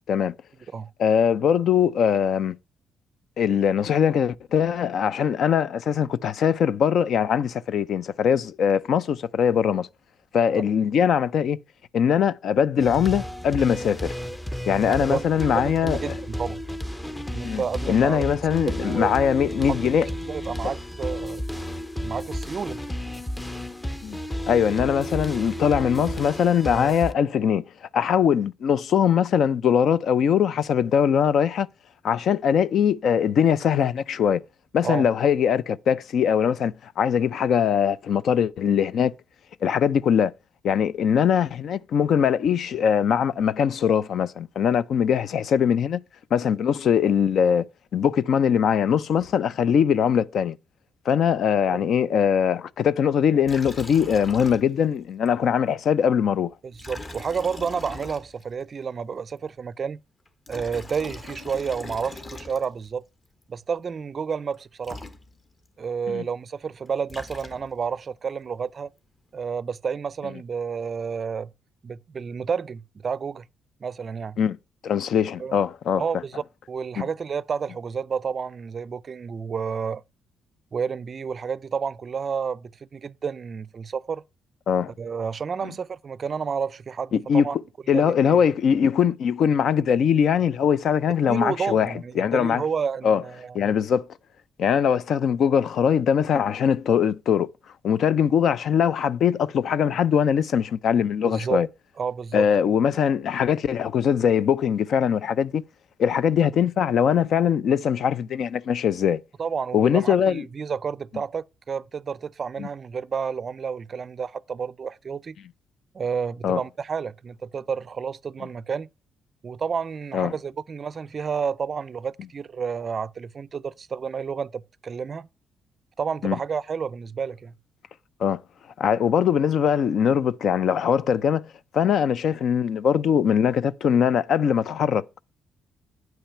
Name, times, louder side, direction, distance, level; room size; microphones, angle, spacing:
voice 1, 1.0-2.5 3.4-9.9 10.3-11.6 11.9-14.2 14.7-16.1 17.4-20.1 24.0-24.2 24.5-31.7 32.0-34.4 34.7-39.1 39.6-40.3 40.6-46.0 46.3-47.7 47.9-50.6 51.1-56.5 66.1-66.2 74.4-74.6 74.8-76.0 77.0-77.1 84.7-84.9 87.1-87.5 87.9-92.6 93.0-93.2 93.5-94.1 94.6-97.5 97.8-101.7 102.3-105.6 106.0-109.2 109.7-110.4 112.6-112.7 116.4-116.6 120.1-120.3 126.2-126.4 128.2-128.4 128.8-131.5 131.7-135.0, left 8 dB, 65° left, 0.5 m, -21 dB
sound 1, 12.8-27.1, equal, 10° left, 0.7 m, -32 dB
voice 2, 14.9-16.6 17.3-18.3 18.8-19.3 19.6-19.7 20.3-21.4 22.0-22.8 34.8-35.1 51.7-51.9 56.6-60.0 60.5-63.0 63.5-65.0 65.8-68.9 69.3-71.5 71.8-73.5 73.8-74.4 75.4-75.6 76.0-80.0 80.7-84.2 85.0-87.6 87.9-88.4 91.3-93.7 101.2-101.6 102.0-102.5 109.4-115.4 115.9-118.9 119.4-125.3 126.0-127.5, right 6 dB, 45° right, 0.4 m, -30 dB
Liquid, 53.4-55.0 55.3-55.4 56.7-58.6 60.3-62.9 64.5-64.6 64.8-65.7 66.8-67.9, left 2 dB, 30° left, 1.3 m, -40 dB
9.0 x 5.7 x 5.6 m
cardioid pair, 90°, 0 cm